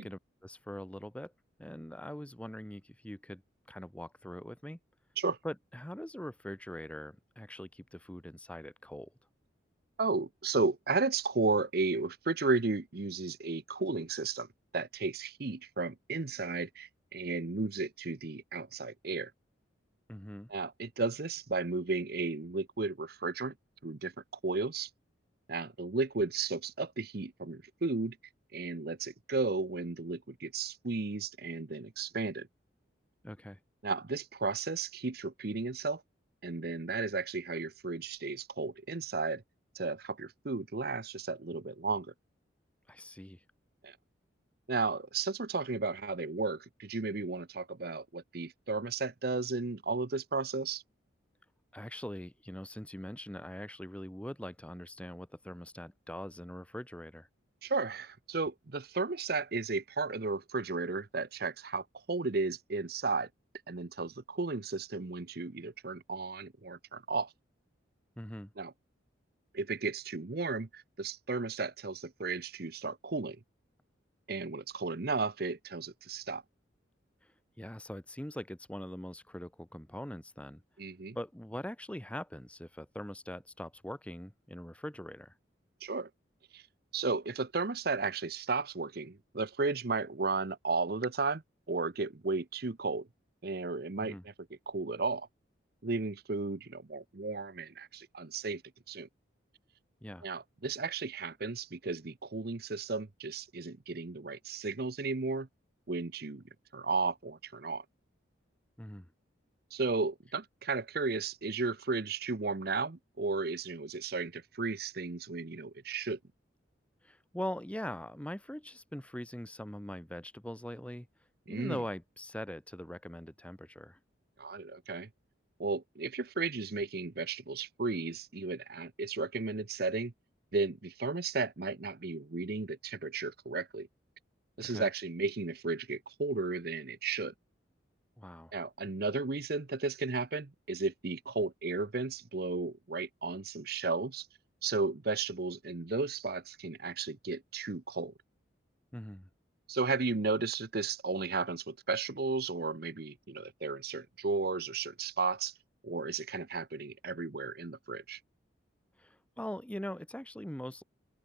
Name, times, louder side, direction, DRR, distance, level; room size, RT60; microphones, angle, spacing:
voice 1, 0.0-1.3 1.6-3.4 3.7-4.8 5.4-9.1 20.1-20.5 33.2-33.6 42.9-43.4 51.7-57.3 68.2-68.5 77.6-80.6 81.1-85.3 94.0-94.2 100.0-100.3 108.8-109.1 117.0-121.1 121.5-124.0 134.6-134.9 138.2-138.5 148.9-149.3 159.0-160.8, equal, 5° left, 1.1 m, -42 dB
voice 2, 10.0-14.5 14.7-19.3 20.5-23.5 23.8-24.1 24.4-24.9 25.5-28.2 28.5-32.5 33.8-36.0 36.4-39.4 39.7-42.1 43.8-44.0 44.7-50.8 57.6-63.3 63.7-67.3 68.6-68.7 69.5-73.4 74.3-76.4 80.8-81.2 85.8-86.1 86.5-86.6 86.9-91.4 91.7-93.1 93.4-94.3 94.7-95.3 95.8-98.6 98.9-99.1 100.2-105.5 105.9-106.4 106.7-107.8 109.7-116.2 121.5-121.8 124.4-125.1 125.6-130.1 130.5-133.9 134.6-137.3 138.5-144.3 144.6-148.1 149.7-155.5 155.8-158.2, right 3 dB, 50° right, 0.8 m, -34 dB
open air
head